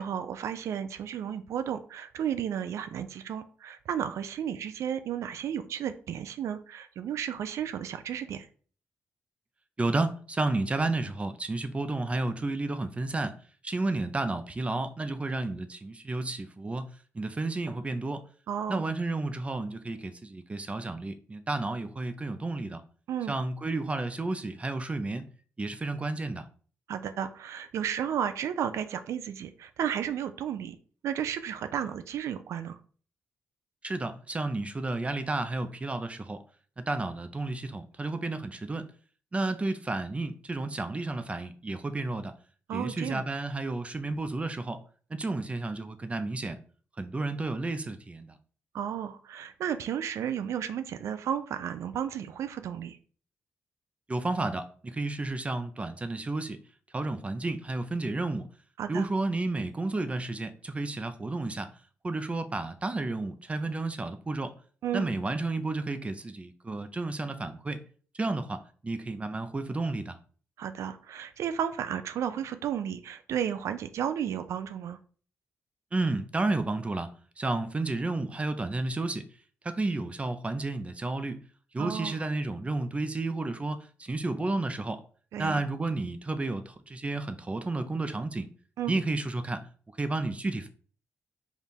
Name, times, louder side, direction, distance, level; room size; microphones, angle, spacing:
voice 1, 0.0-8.5 18.5-18.9 23.1-23.3 26.9-30.8 31.0-32.8 42.7-43.2 48.7-53.0 58.8-59.1 64.8-65.1 70.6-75.0 81.8-82.2 85.3-85.6 88.8-88.9, right 9 dB, 75° right, 0.3 m, -33 dB
voice 2, 9.8-13.3 13.6-16.9 17.1-18.2 18.7-22.8 23.3-25.3 25.6-26.5 33.8-36.4 36.8-38.9 39.3-42.3 42.7-44.8 45.1-46.6 47.0-48.4 54.1-56.6 56.9-58.5 58.9-61.7 62.0-64.5 64.9-67.8 68.2-70.2 75.9-77.1 77.4-79.3 79.7-81.4 81.7-85.0 85.4-88.5 88.9-89.6 90.0-90.7, right 2 dB, 25° right, 0.5 m, -31 dB
3.6 x 2.4 x 4.2 m
cardioid pair, 70°, 5 cm